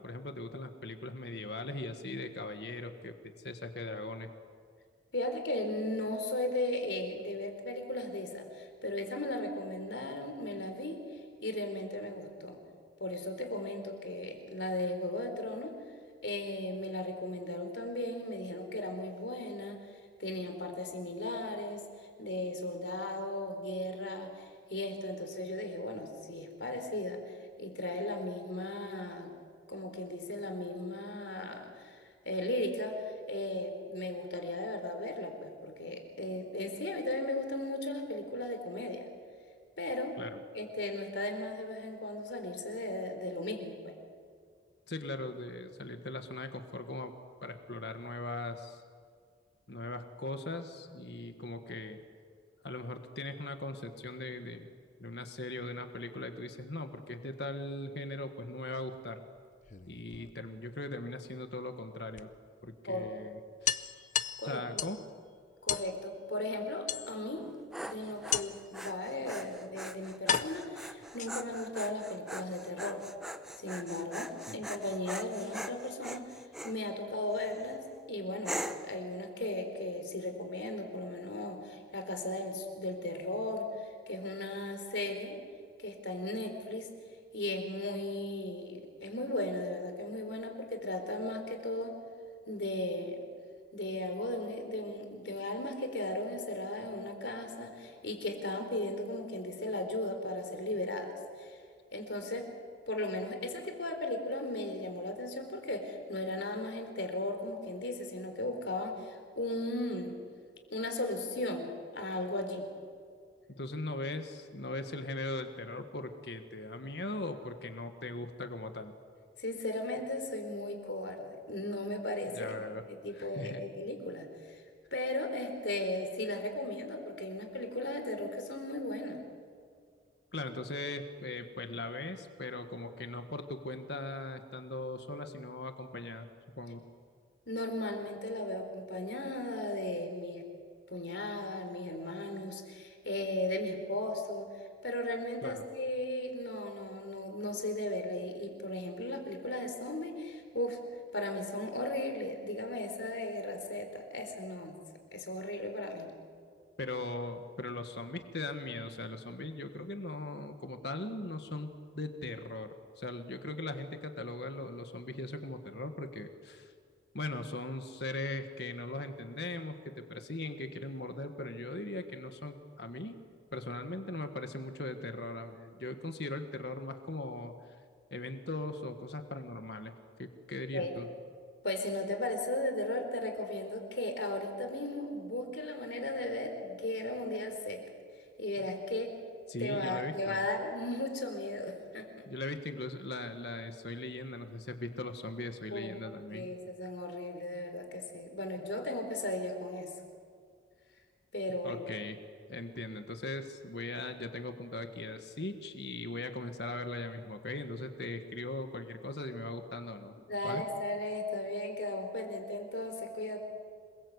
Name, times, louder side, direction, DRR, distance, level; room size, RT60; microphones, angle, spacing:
voice 1, 0.0-4.3 40.2-40.4 44.9-47.1 47.4-48.8 49.7-52.0 52.6-54.7 55.0-59.2 59.9-62.3 62.6-63.8 64.4-65.0 74.5-74.6 113.5-118.9 122.3-122.8 123.1-123.6 130.3-136.3 136.6-136.8 145.4-145.6 156.8-166.7 167.1-173.2 173.5-177.5 178.1-179.9 180.2-181.1 188.6-188.7 189.5-190.4 192.3-196.5 201.6-202.2 202.5-210.1 210.4-210.6, left 2 dB, 65° left, 7 dB, 1.6 m, -40 dB
voice 2, 5.1-11.0 11.4-12.6 13.0-15.8 16.2-19.8 20.2-21.8 22.2-27.2 27.6-29.3 29.7-32.0 32.2-33.0 33.3-39.1 39.8-40.2 40.5-43.9 62.9-63.1 64.4-64.8 65.6-67.5 67.8-73.0 73.6-76.3 76.6-85.4 85.8-86.9 87.3-91.9 92.5-93.3 93.7-101.1 101.4-101.6 101.9-102.5 102.9-110.2 110.7-112.7 119.4-124.6 124.9-129.2 137.5-140.4 140.9-144.5 144.8-150.8 151.1-154.8 155.1-156.1 180.7-180.9 181.6-187.8 188.4-189.1 189.6-192.1 195.7-196.0 196.3-199.9 201.3-201.9 210.3-213.4, left 1 dB, 80° left, 5 dB, 4.2 m, -36 dB
sound 1, 59.5-60.7 62.2-62.3 62.7-62.8 63.1-63.2 63.7-65.1 65.7-65.9 66.9-67.4 68.3-68.7 69.6-69.7 70.3-71.6, left 9 dB, 45° left, 0.7 m, -34 dB
Dog, 67.3-76.8 77.3-77.7 78.4-79.0, equal, ahead, 1.0 m, -43 dB
27.0 x 21.5 x 8.2 m, 2.1 s
head